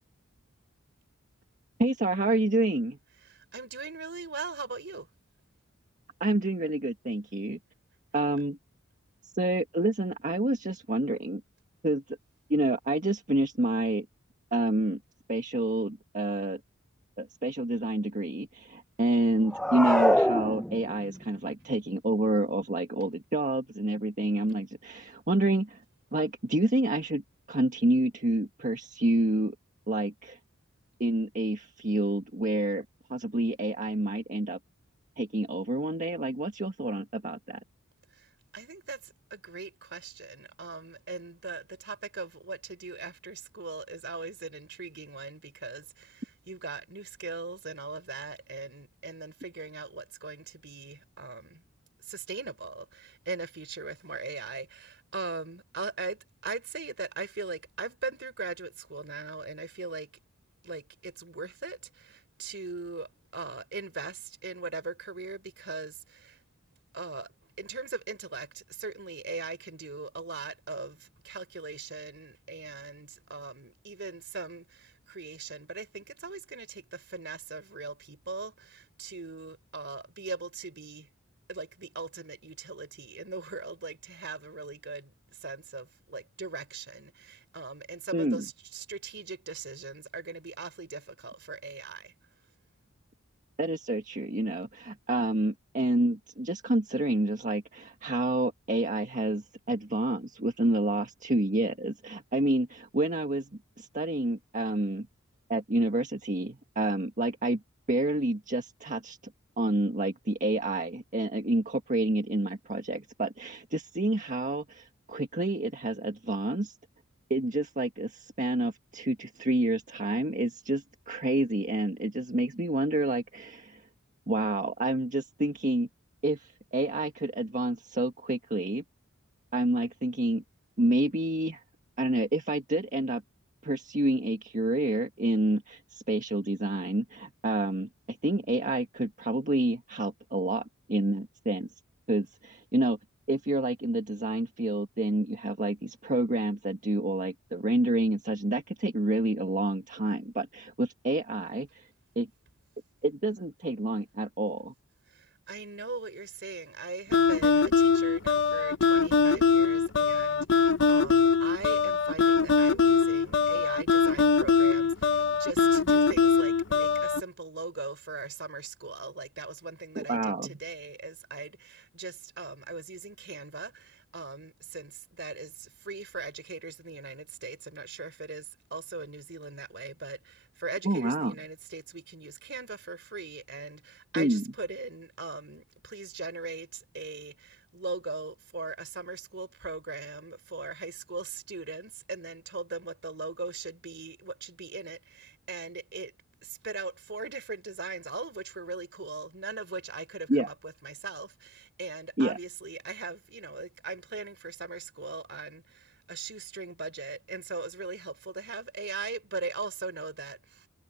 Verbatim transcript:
Hey Sarah, how are you doing? I'm doing really well. How about you? I'm doing really good, thank you. Um, so listen, I was just wondering because you know I just finished my um spatial uh uh, spatial design degree, and you know how A I is kind of like taking over of like all the jobs and everything. I'm like just wondering, like, do you think I should continue to pursue like in a field where possibly A I might end up taking over one day? Like, what's your thought on about that? I think that's a great question. Um, and the, the topic of what to do after school is always an intriguing one because you've got new skills and all of that, and, and then figuring out what's going to be um, sustainable in a future with more A I. Um, I- I'd, I'd say that I feel like I've been through graduate school now, and I feel like like it's worth it to uh, invest in whatever career because uh, in terms of intellect, certainly A I can do a lot of calculation and um, even some creation. But I think it's always going to take the finesse of real people to uh, be able to be like the ultimate utility in the world, like to have a really good sense of like direction. Um, and some of Hmm. those strategic decisions are going to be awfully difficult for A I. That is so true, you know. Um, and just considering just like how A I has advanced within the last two years. I mean, when I was studying um at university, um, like I barely just touched on like the A I and incorporating it in my projects, but just seeing how quickly it has advanced in just like a span of two to three years time is just crazy, and it just makes me wonder like wow, I'm just thinking if A I could advance so quickly, I'm like thinking maybe, I don't know, if I did end up pursuing a career in spatial design, um, I think A I could probably help a lot in that sense. Because, you know, if you're like in the design field, then you have like these programs that do all like the rendering and such, and that could take really a long time. But with A I, it it doesn't take long at all. I know what you're saying. I have been a teacher now for twenty-five years, and um, I am finding that I'm using A I design programs just to do things like make a simple logo for our summer school. Like that was one thing that I did Wow. today is I'd just um, I was using Canva. Um, since that is free for educators in the United States. I'm not sure if it is also in New Zealand that way, but for Oh, educators in the wow. United States, we can use Canva for free. And I just Hmm. put in, um, please generate a logo for a summer school program for high school students, and then told them what the logo should be, what should be in it. And it spit out four different designs, all of which were really cool, none of which I could have come Yeah. up with myself. And Yeah. obviously, I have, you know, like I'm planning for summer school on a shoestring budget. And so it was really helpful to have A I, but I also know that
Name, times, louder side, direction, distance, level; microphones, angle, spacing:
voice 1, 1.8-3.0 6.2-7.6 8.1-8.6 9.2-11.4 11.8-12.2 12.5-14.1 14.5-15.0 15.3-16.6 17.2-25.8 26.1-27.2 27.5-29.5 29.9-30.4 31.0-32.8 33.1-34.6 35.2-37.6 88.1-88.4 93.6-103.5 103.8-105.1 105.5-107.6 107.9-109.2 109.6-116.7 117.3-123.8 124.3-125.9 126.2-128.8 129.5-130.4 130.8-131.6 132.0-133.2 133.6-141.7 142.1-143.0 143.3-151.9 152.1-152.3 153.0-154.7 169.9-170.6 180.8-181.3 184.1-184.4 200.3-200.5 202.2-202.4, right 1 dB, 40° right, 1.6 m, -28 dB
voice 2, 3.2-5.1 38.1-51.6 52.0-60.1 60.6-66.4 66.9-67.3 67.6-81.1 81.5-85.1 85.4-92.1 155.1-196.1 196.4-210.7, right 4 dB, 60° right, 4.1 m, -39 dB
sound 1, 19.5-21.1, left 1 dB, 5° left, 0.6 m, -24 dB
sound 2, 157.1-167.2, left 5 dB, 60° left, 0.8 m, -22 dB
head